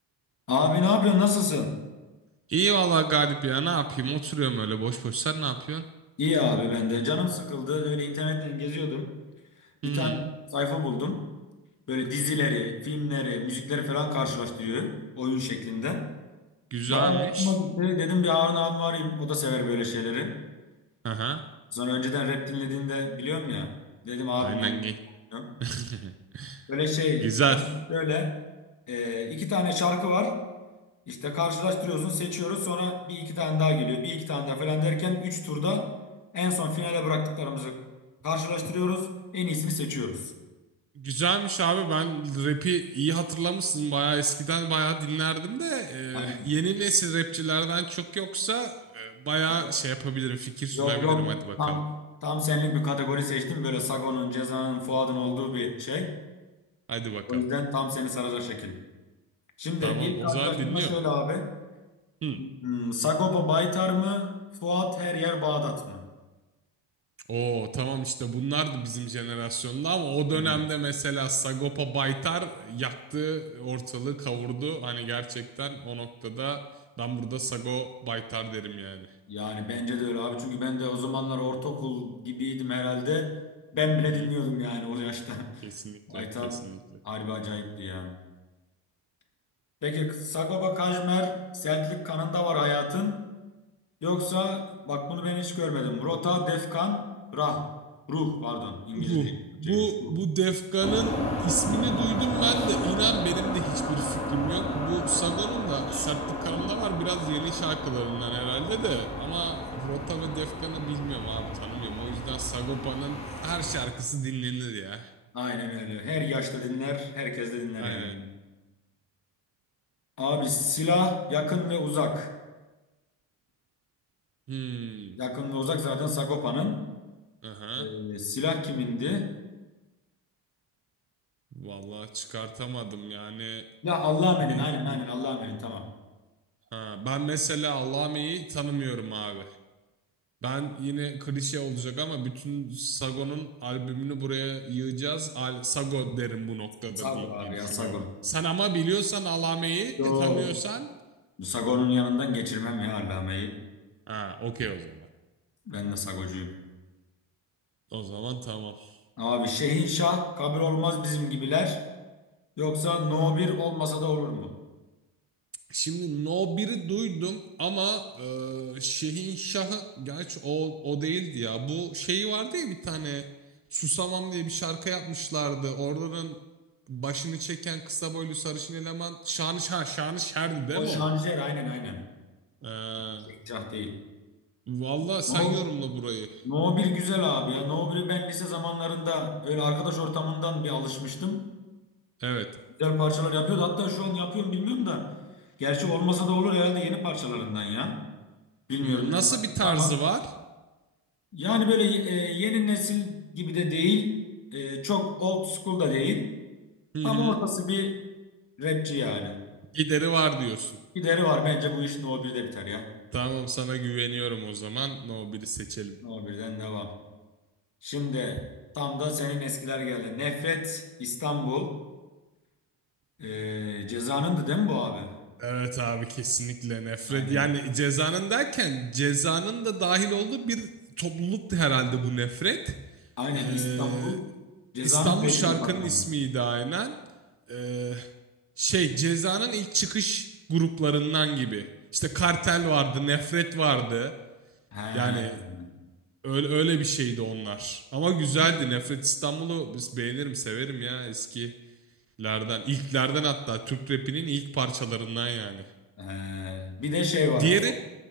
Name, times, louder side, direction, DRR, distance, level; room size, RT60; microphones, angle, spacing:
voice 1, 0.5-1.7 6.2-9.1 9.8-10.2 10.5-11.2 11.9-16.0 16.9-20.3 21.7-23.7 24.0-24.7 25.3-25.5 26.7-27.6 27.9-28.3 28.9-30.3 31.1-35.9 36.3-37.8 38.2-39.1 39.3-40.3 46.1-46.3 50.7-51.3 51.6-51.8 52.2-56.1 57.3-58.8 59.6-61.5 62.4-64.3 64.6-66.0 70.3-70.6 79.3-83.3 83.7-85.7 86.1-86.6 87.0-88.1 89.8-93.2 94.0-97.1 97.3-97.6 98.1-99.4 99.6-100.1 112.7-112.8 115.3-118.3 120.2-122.3 125.2-126.8 127.8-129.3 133.8-135.8 147.0-148.1 150.0-150.5 151.4-153.5 155.7-156.5 159.2-161.8 162.6-164.5 180.7-182.0 183.3-183.9 185.3-185.6 186.4-191.4 192.8-195.0 195.6-198.0 198.7-199.9 201.3-204.1 204.5-206.3 207.0-207.9 208.6-209.4 211.0-212.8 216.0-216.9 217.8-218.4 218.7-221.7 223.2-225.1 227.1-227.4 233.2-234.2 234.7-236.0 244.7-245.2 245.6-245.7 256.0-257.7, left 4 dB, 45° left, 4 dB, 2.1 m, -28 dB
voice 2, 2.5-5.8 9.8-10.3 16.7-17.5 21.0-21.4 24.4-25.0 25.6-26.6 27.2-27.7 41.0-51.8 56.9-57.4 59.8-61.0 62.2-62.4 67.3-76.6 77.0-79.1 84.0-84.3 85.6-86.3 86.5-86.8 98.9-99.3 99.6-101.1 101.4-115.1 117.8-118.2 124.5-125.2 127.4-127.9 131.6-133.6 134.5-135.0 136.7-139.6 140.4-150.9 154.1-155.1 157.9-159.0 165.7-173.2 173.7-176.4 176.9-181.1 182.6-183.3 184.7-186.4 192.2-192.5 198.8-200.2 206.9-207.4 209.7-210.8 213.1-215.9 225.4-230.7 231.0-232.7 233.3-234.2 234.8-237.0 237.5-238.1 238.6-244.1 244.9-245.4 246.2-251.5 252.2-255.6 257.4-257.7, right 6 dB, 30° right, 11 dB, 0.6 m, -29 dB
sound 1, 100.8-113.8, left 1 dB, 15° left, 2.3 m, -32 dB
13.0 x 8.6 x 4.2 m, 1.2 s
supercardioid pair, 75°, 44 cm